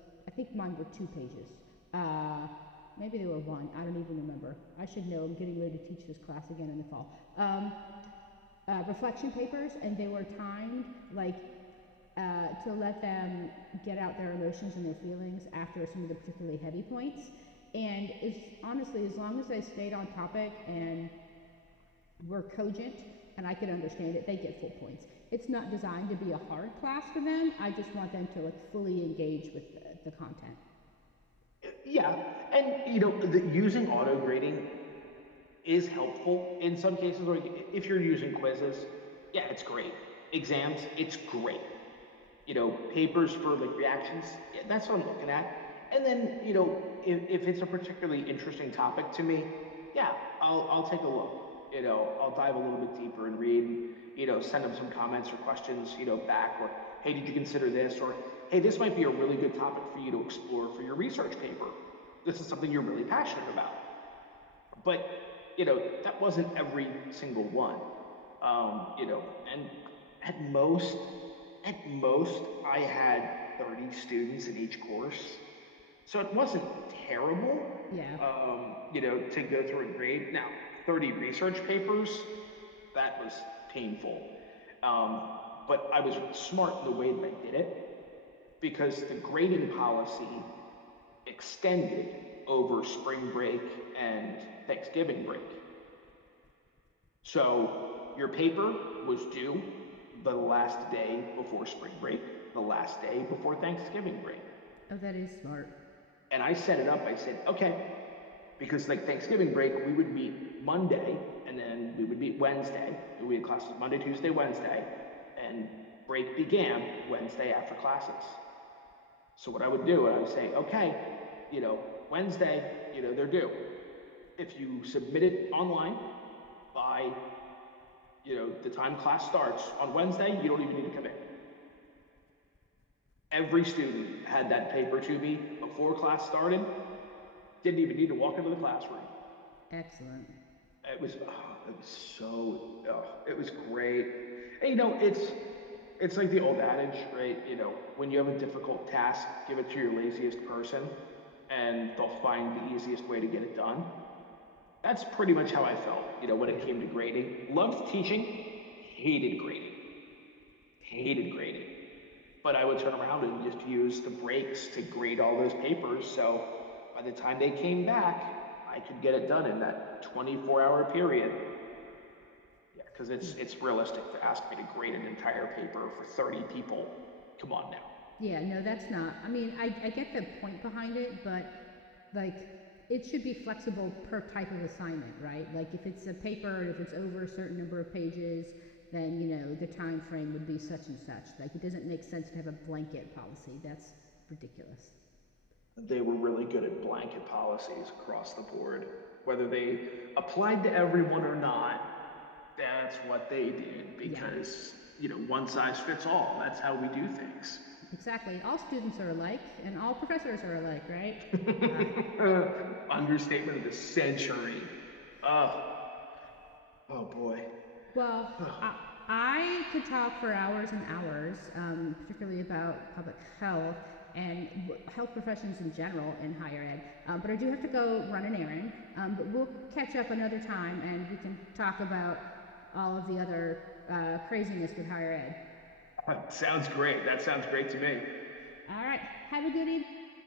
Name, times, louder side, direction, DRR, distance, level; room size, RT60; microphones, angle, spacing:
voice 1, 0.4-1.6 1.9-2.5 3.0-5.8 6.1-7.7 8.7-11.4 12.2-13.5 13.8-21.1 22.2-22.9 23.4-30.6 77.9-78.2 104.9-105.7 139.7-140.3 156.5-156.7 173.2-173.3 178.2-181.5 182.1-182.4 182.9-193.9 194.3-194.9 204.0-204.5 208.0-211.2 211.7-211.9 213.0-213.1 215.1-215.3 217.9-218.7 219.1-232.3 232.7-233.6 233.9-235.3 238.4-239.8, left 3 dB, 60° left, 8 dB, 0.7 m, -36 dB
voice 2, 31.6-32.2 32.5-34.6 35.6-38.8 39.3-39.9 40.3-41.6 42.5-45.5 45.9-46.7 47.0-49.5 49.9-51.3 51.7-53.8 54.2-56.7 57.0-58.2 58.5-61.7 62.2-63.7 64.8-65.0 65.6-67.8 68.4-69.7 70.2-70.9 71.6-73.3 73.6-75.4 76.1-77.6 78.2-80.5 80.9-82.2 82.9-83.4 83.7-84.2 84.8-85.2 85.7-87.7 88.6-90.4 91.3-92.1 92.5-94.4 94.7-95.4 97.2-97.7 98.2-99.6 100.1-102.2 102.5-104.4 106.3-107.8 108.6-110.3 110.6-111.2 111.5-114.9 115.4-115.7 116.1-118.3 119.4-121.0 121.5-121.8 122.1-122.7 122.9-123.5 124.4-126.0 126.7-127.2 128.2-131.1 133.3-136.7 137.6-139.1 140.8-144.1 144.4-145.3 146.0-150.9 151.5-153.8 154.8-158.3 158.8-159.7 160.8-161.6 162.4-166.4 166.9-168.3 168.7-169.7 170.0-171.3 172.9-176.9 177.4-177.9 195.8-198.8 199.3-199.8 200.2-201.8 202.6-204.7 205.0-207.6 211.5-214.7 215.2-215.6 216.9-217.5 218.4-218.5 236.1-238.0, left 2 dB, 80° left, 7 dB, 1.2 m, -31 dB
28.0 x 19.5 x 8.7 m, 3.0 s
head